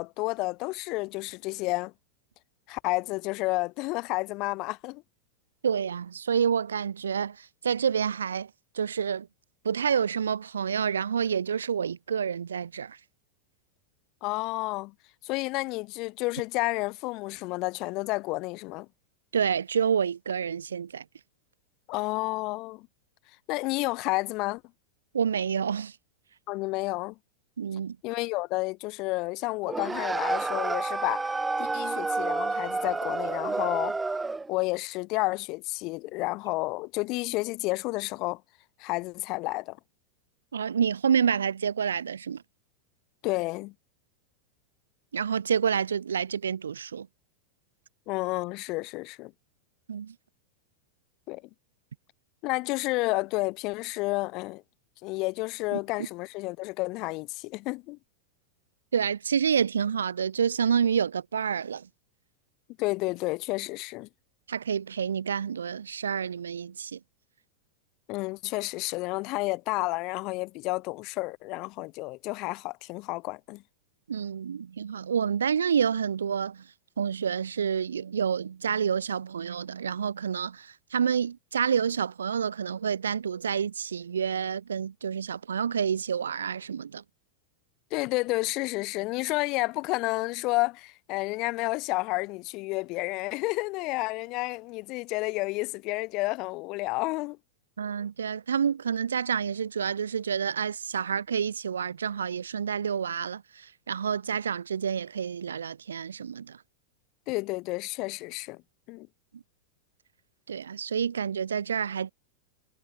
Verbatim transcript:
多的都是就是这些孩子，就是孩子妈妈。对呀，所以我感觉在这边还就是不太有什么朋友，然后也就是我一个人在这儿。哦，所以那你就就是家人、父母什么的全都在国内是吗？对，只有我一个人现在。哦，那你有孩子吗？我没有。哦，你没有，嗯。因为有的就是像我刚开始来的时候，也是把第一学期，然后孩子在国内，然后我也是第二学期，然后就第一学期结束的时候，孩子才来的。哦，你后面把他接过来的是吗？对，然后接过来就来这边读书。嗯嗯，是是是，嗯。对。那就是对平时，嗯，也就是干什么事情都是跟他一起。对啊，其实也挺好的，就相当于有个伴儿了。对对对，确实是，他可以陪你干很多事儿，你们一起。嗯，确实是的。然后他也大了，然后也比较懂事儿，然后就就还好，挺好管的。嗯，挺好的。我们班上也有很多同学是有有家里有小朋友的，然后可能他们家里有小朋友的，可能会单独在一起约，跟就是小朋友可以一起玩儿啊什么的。对对对，是是是，你说也不可能说，呃，人家没有小孩儿，你去约别人，对呀，人家你自己觉得有意思，别人觉得很无聊。嗯，对啊，他们可能家长也是主要就是觉得，哎，小孩儿可以一起玩儿正好也顺带遛娃了，然后家长之间也可以聊聊天什么的。对对对，确实是，嗯。对呀，所以感觉在这儿还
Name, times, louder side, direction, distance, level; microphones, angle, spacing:
voice 1, 0.0-1.9 2.7-5.0 14.2-14.9 15.2-18.9 21.9-22.9 23.5-24.6 26.5-27.1 28.0-31.2 31.6-33.9 34.5-38.4 38.8-39.8 43.2-43.7 48.1-49.3 51.3-51.4 52.4-54.6 55.0-58.0 62.8-64.1 68.1-73.6 87.9-97.4 107.3-108.6 108.9-109.1, left 23 dB, 40° left, 0.6 m, -30 dB
voice 2, 5.6-9.3 9.6-13.0 19.3-21.0 25.1-26.0 27.6-28.0 40.5-42.4 45.1-47.1 49.9-50.1 55.7-55.8 58.9-61.9 64.5-67.0 74.1-76.7 77.0-87.0 97.8-106.6 109.3-109.4 110.5-112.1, right 7 dB, 70° right, 0.6 m, -28 dB
sound 1, 29.7-34.5, right 3 dB, 10° right, 1.1 m, -30 dB
figure-of-eight pair, 90°, 0 cm